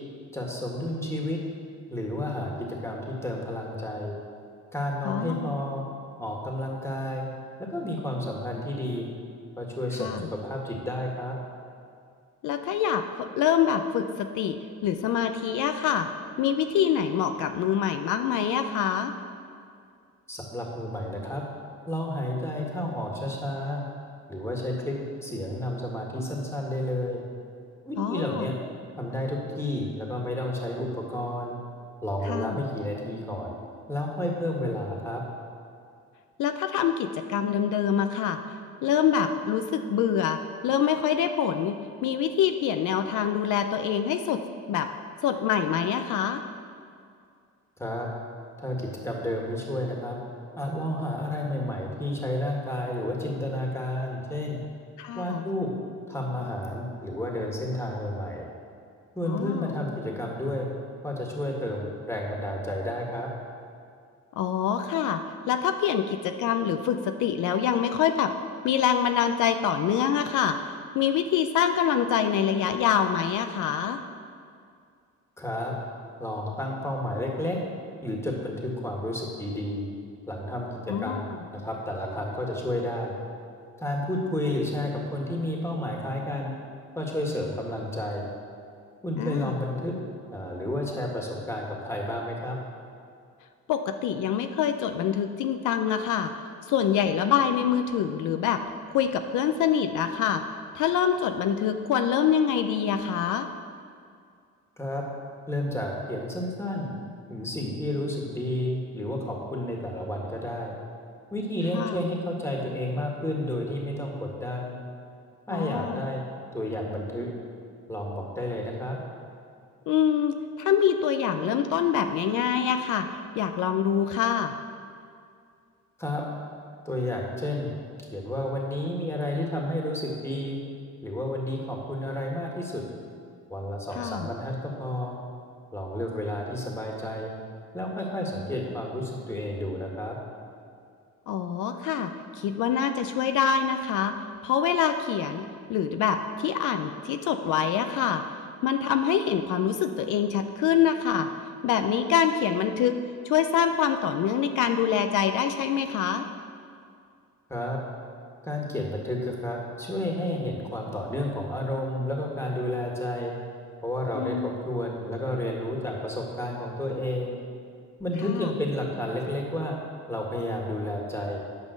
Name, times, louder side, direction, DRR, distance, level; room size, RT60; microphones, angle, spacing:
voice 1, 0.3-1.4 1.9-4.2 4.7-5.8 6.2-7.3 7.6-9.1 9.6-11.4 20.3-21.4 21.9-23.8 24.3-27.2 27.9-28.5 29.0-31.6 32.0-33.5 33.9-35.2 47.8-48.1 48.6-50.2 50.6-54.6 55.2-55.7 56.1-58.5 59.2-60.7 61.0-63.3 75.4-75.7 76.2-77.6 78.0-79.9 80.3-83.1 83.8-86.5 87.0-88.3 89.0-90.0 90.3-92.6 104.8-105.1 105.5-106.9 107.3-110.7 111.3-114.8 115.5-116.2 116.5-117.3 117.9-119.0 126.0-126.3 126.9-127.7 128.0-130.6 131.0-132.9 133.5-135.1 135.7-137.3 137.7-140.2 157.5-157.8 158.4-163.4 163.8-167.4 168.0-169.8 170.1-171.4, left 1 dB, 10° left, -1 dB, 1.8 m, -31 dB
voice 2, 5.0-5.6 10.0-10.3 12.4-13.0 13.4-14.6 14.8-16.1 16.4-19.1 28.0-28.5 32.3-32.6 36.4-38.4 38.8-44.4 44.7-44.9 45.2-46.4 55.0-55.5 59.3-59.7 64.4-65.2 65.5-68.3 68.6-70.6 70.9-74.0 80.9-81.2 89.2-89.6 93.7-96.3 96.6-98.6 98.9-100.4 100.7-103.5 111.7-111.9 115.5-116.0 119.9-124.5 134.0-134.3 141.3-144.2 144.4-145.4 145.7-148.2 148.6-151.3 151.6-153.0 153.2-156.3 164.1-164.5 168.2-168.5, left 9 dB, 80° left, 8 dB, 0.5 m, -25 dB
9.5 x 5.3 x 6.5 m, 2.3 s
cardioid pair, 90°, 30 cm